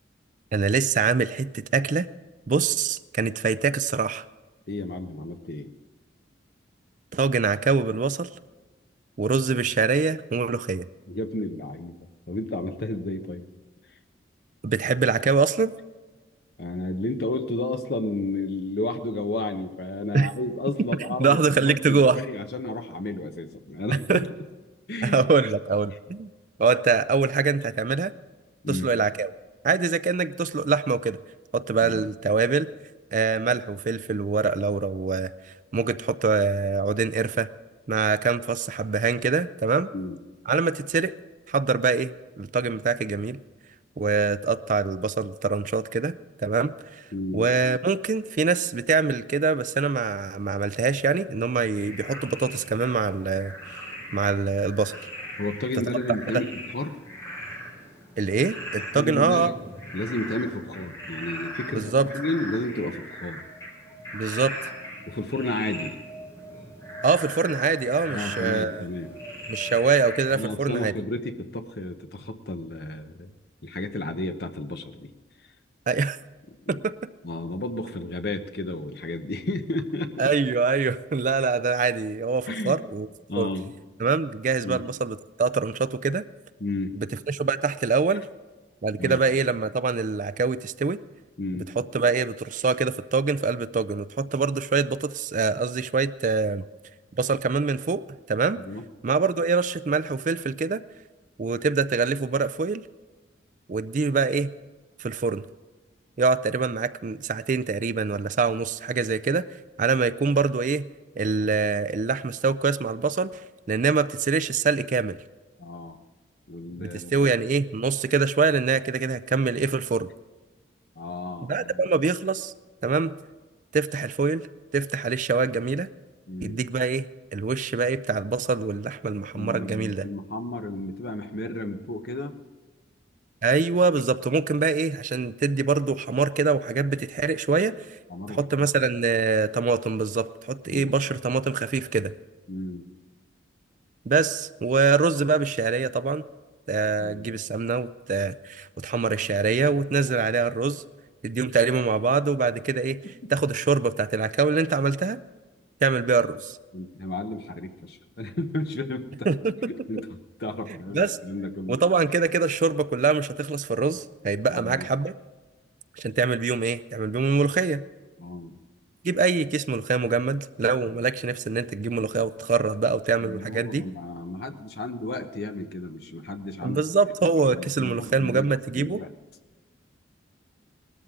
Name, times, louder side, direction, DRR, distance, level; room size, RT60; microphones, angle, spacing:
voice 1, 0.5-2.1 2.5-4.2 7.1-8.3 9.2-10.9 14.6-15.8 20.1-20.3 21.2-22.2 24.1-24.2 25.0-26.3 26.6-28.1 28.7-29.3 29.6-31.2 31.5-32.7 33.1-35.3 35.7-37.5 37.9-39.9 40.5-41.1 41.5-42.1 42.4-43.4 44.0-47.0 47.3-53.8 54.1-54.9 56.3-56.4 58.2-59.5 61.7-62.1 64.1-64.5 67.0-68.8 69.5-70.9 75.9-76.2 76.7-76.9 80.2-83.1 83.4-83.5 84.0-86.2 87.0-88.3 88.8-91.0 91.8-96.6 97.2-98.6 99.0-100.8 101.4-102.8 103.7-104.5 105.0-105.4 106.2-109.5 109.8-110.9 111.2-113.4 113.7-115.2 116.8-120.1 121.4-122.5 122.8-123.2 123.7-124.5 124.7-125.9 126.4-130.1 133.4-137.8 138.3-142.1 144.1-146.3 146.7-150.8 151.2-153.0 153.3-155.2 155.8-156.6 159.3-159.5 160.9-161.2 161.7-165.1 166.0-167.8 169.0-173.9 176.6-179.0, right 4 dB, 45° right, 15 dB, 0.4 m, -24 dB
voice 2, 4.7-5.7 11.1-12.0 12.3-13.5 16.6-24.2 24.9-25.2 28.6-28.9 31.8-32.1 39.9-40.2 47.1-47.5 55.4-57.0 58.9-59.5 59.9-63.4 65.1-66.0 68.1-69.1 70.3-73.3 73.6-75.1 76.6-76.8 77.2-80.3 82.5-82.8 83.3-83.7 84.6-84.8 86.6-87.0 89.0-89.2 91.4-91.7 98.7-98.9 115.6-116.0 116.5-117.3 121.0-121.8 126.3-126.6 129.3-132.4 138.1-138.7 140.7-140.9 142.5-142.9 147.0-147.3 156.7-159.3 159.7-161.8 164.5-164.9 168.2-168.6 173.2-176.8 177.2-178.5 178.7-179.1, left 2 dB, 60° left, 8 dB, 1.0 m, -32 dB
Frog, 51.8-70.4, equal, 15° left, 4.4 m, -39 dB
19.0 x 13.5 x 3.7 m, 1.3 s
head